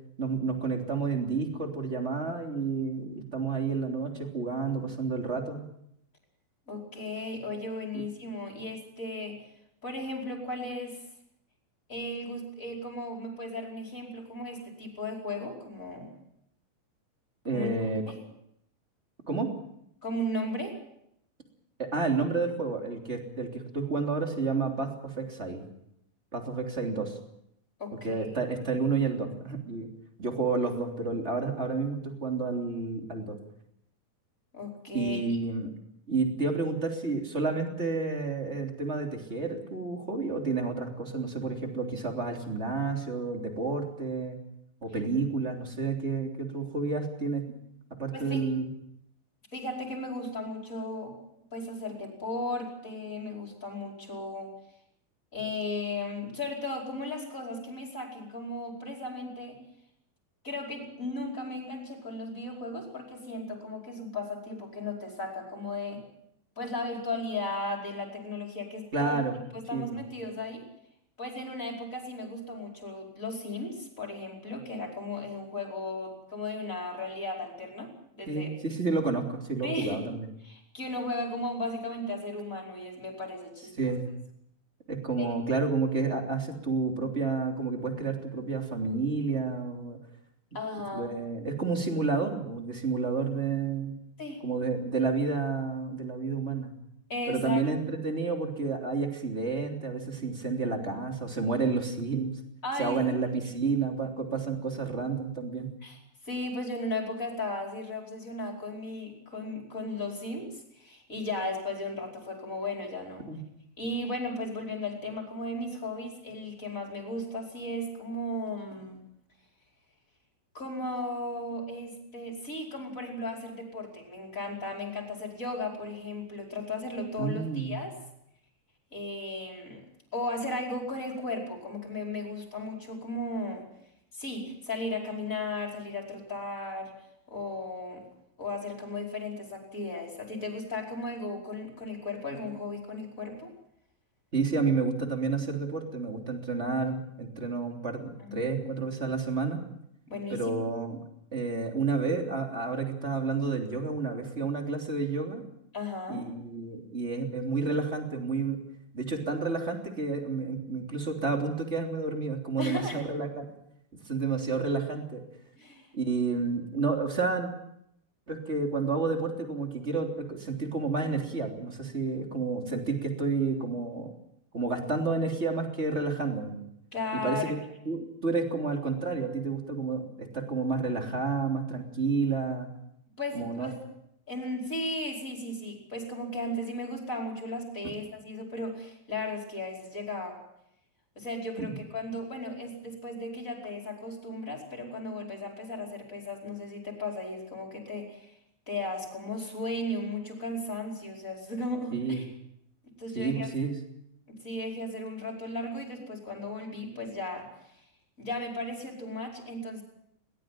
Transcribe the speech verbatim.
nos, nos conectamos en Discord por llamada y estamos ahí en la noche jugando, pasando el rato. Ok, oye, buenísimo. Y este, por ejemplo, ¿cuál es el gusto, como me puedes dar un ejemplo como este tipo de juego, como, como un Eh, nombre? ¿Cómo? ¿Como un nombre? Eh, Ah, el nombre del juego, el que, del que estoy jugando ahora se llama Path of Exile. Path of Exile dos. Ok, Porque está, está el uno y el dos. Y yo juego los dos, pero ahora, ahora mismo estoy jugando al, al dos. ok. Y, y te iba a preguntar si solamente es el tema de tejer tu hobby o tienes otras cosas. No sé, por ejemplo, quizás vas al gimnasio, deporte o películas. No sé qué, qué otro hobby has- tienes aparte Pues sí, del... fíjate que me gusta mucho pues hacer deporte, me gusta mucho, eh, sobre todo como las cosas que me saquen, como precisamente, creo que nunca me enganché con los videojuegos porque siento como que es un pasatiempo que no te saca como de pues la virtualidad, de la tecnología que todo el tiempo Claro, estamos sí. metidos ahí. Pues en una época sí me gustó mucho los Sims, por ejemplo, que era como en un juego como de una realidad alterna, Sí, sí, desde sí, sí, lo conozco, sí, lo he jugado sí, también. que uno juega como básicamente a ser humano y es, me parece Sí, chistoso eso. es como, Eh, claro, como que ha- haces tu propia, como que puedes crear tu propia familia. o- ajá, de- es como un simulador, ¿no? De simulador de, como sí, de, de la vida, de la vida humana. Pero también es exacto. entretenido porque hay accidentes, a veces se incendia la casa, o se mueren los Sims, se ahogan en Ay, la piscina, pa- pasan cosas random también. sí, pues yo en una época estaba así re obsesionada con mi, con, con los Sims y ya después de un rato fue como, bueno, ya no. Y bueno, pues volviendo al tema como de mis hobbies, el que más me gusta sí es como... Como, este, sí, como por ejemplo hacer deporte, me encanta, me encanta hacer yoga, por ejemplo, trato de hacerlo todos los Mm, días, eh, o hacer algo con el cuerpo, como que me, me gusta mucho como, sí, salir a caminar, salir a trotar, o, o hacer como diferentes actividades. ¿A ti te gusta como algo con, con el cuerpo, algún hobby con el cuerpo? sí, sí, a mí me gusta también hacer deporte, me gusta entrenar, entreno un par, tres, cuatro veces a la semana, Buenísimo. pero eh, una vez, a- ahora que estás hablando del yoga, una vez fui a una clase de yoga Ajá. y, y es, es muy relajante, es muy, de hecho es tan relajante que me- me incluso estaba a punto de quedarme dormido, es como demasiado relajante, es demasiado relajante. Y no, o sea, es que cuando hago deporte como que quiero sentir como más energía, no sé si es como sentir que estoy como, como gastando energía más que relajándome. Y parece que Claro. tú, tú eres como al contrario, a ti te gusta como estar como más relajada, más tranquila, Pues, como pues, no. en, sí, sí, sí, sí, pues como que antes sí me gustaban mucho las pesas y eso, pero la verdad es que a veces llegaba, o sea, yo creo que cuando, bueno, es después de que ya te desacostumbras, pero cuando vuelves a empezar a hacer pesas, no sé si te pasa y es como que te, te das como sueño, mucho cansancio, o sea, es como, Sí, entonces yo sí, dejé, pues hace- sí. sí, dejé hacer un rato largo y después cuando volví, pues ya, ya me pareció too much, entonces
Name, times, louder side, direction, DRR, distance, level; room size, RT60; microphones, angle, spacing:
voice 1, 0.2-5.6 7.9-8.0 17.4-18.0 19.3-19.5 21.8-25.6 26.3-27.1 28.0-29.9 30.2-33.4 34.9-35.7 36.1-44.4 44.8-47.5 48.0-48.6 68.9-69.4 69.7-69.8 78.3-80.2 83.8-84.0 84.9-90.0 90.9-94.0 94.4-96.7 97.3-102.3 102.8-105.7 113.3-113.4 127.2-127.8 144.3-149.6 150.3-151.0 151.3-155.4 156.1-158.6 158.9-163.5 164.1-165.2 165.9-167.5 168.3-174.1 174.5-176.6 177.1-177.6 177.8-182.7 183.3-183.7 187.8-187.9 191.6-191.7 201.9-202.2 203.1-203.8, right 4 dB, 20° right, 2 dB, 3.2 m, -30 dB
voice 2, 6.7-9.4 9.8-11.0 11.9-16.1 17.5-17.7 18.1-18.2 20.0-20.8 27.8-28.3 34.5-35.2 48.1-48.5 49.5-51.1 51.5-54.5 55.3-59.6 60.4-66.0 66.6-69.2 69.5-70.6 71.2-78.5 79.6-80.0 80.4-84.0 85.2-85.3 90.5-91.2 94.2-94.4 97.1-97.7 102.6-103.1 105.8-106.0 106.2-113.3 113.8-119.0 120.5-127.9 128.9-129.8 130.1-133.6 134.1-136.9 137.3-138.1 138.4-143.5 148.2-148.6 150.1-150.6 155.7-156.3 162.6-163.0 165.5-165.9 176.9-177.5 183.2-183.8 184.3-190.4 191.1-198.3 198.7-202.3 202.8-203.5 204.3-207.5 208.2-209.8, left 2 dB, 20° left, 1 dB, 5.2 m, -36 dB
21.5 x 19.5 x 7.6 m, 0.75 s
omnidirectional pair, 4.2 m